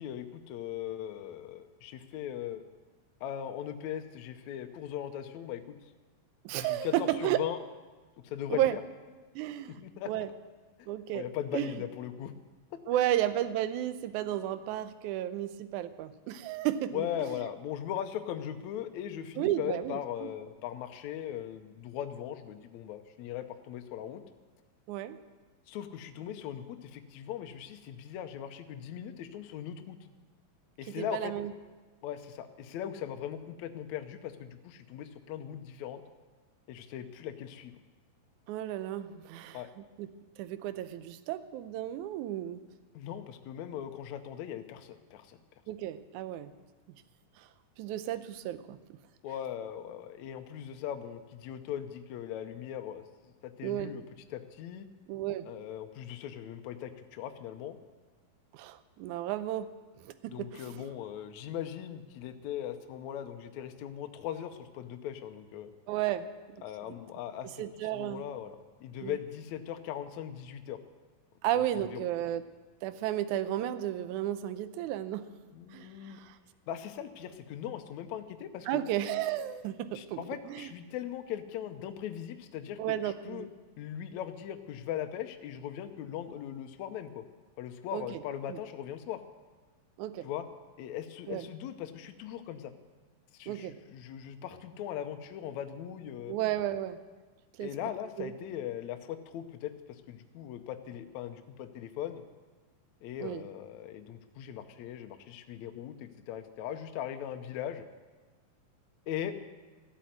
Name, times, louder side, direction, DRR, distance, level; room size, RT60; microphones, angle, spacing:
voice 1, 0.0-2.6 3.2-5.8 6.6-7.6 8.2-8.8 9.8-10.1 10.8-12.3 12.9-13.1 16.9-24.2 25.7-30.0 30.8-31.3 32.0-36.0 36.7-37.7 39.5-39.7 42.9-45.4 49.2-54.0 54.3-54.9 55.4-57.8 60.3-65.7 66.6-67.5 67.8-70.8 71.8-72.1 75.5-76.2 76.7-78.8 79.9-83.5 83.8-87.2 87.6-89.2 90.2-90.4 90.8-92.7 93.3-96.3 97.6-99.7 100.1-102.2 103.0-107.8 109.1-109.3, left 10 dB, 80° left, 7 dB, 1.6 m, -39 dB
voice 2, 6.5-7.4 8.5-8.8 9.4-10.3 10.9-11.3 11.5-11.7 12.9-17.1 19.4-20.3 24.9-25.2 31.0-31.5 38.5-39.6 40.0-40.1 40.4-42.6 45.7-46.5 47.8-48.8 53.6-53.9 55.1-55.5 58.5-59.7 60.0-60.8 65.9-66.6 67.6-68.2 69.0-69.2 71.4-72.4 72.8-75.2 75.7-76.4 78.7-80.2 80.5-80.7 82.8-83.5 87.9-88.2 88.5-88.6 90.0-90.3 91.3-91.4 93.5-93.8 96.3-97.0 97.6-97.7 98.2-98.3 103.2-103.4, right 12 dB, 80° right, 11 dB, 1.8 m, -33 dB
14.5 x 8.5 x 9.2 m, 1.3 s
omnidirectional pair, 4.2 m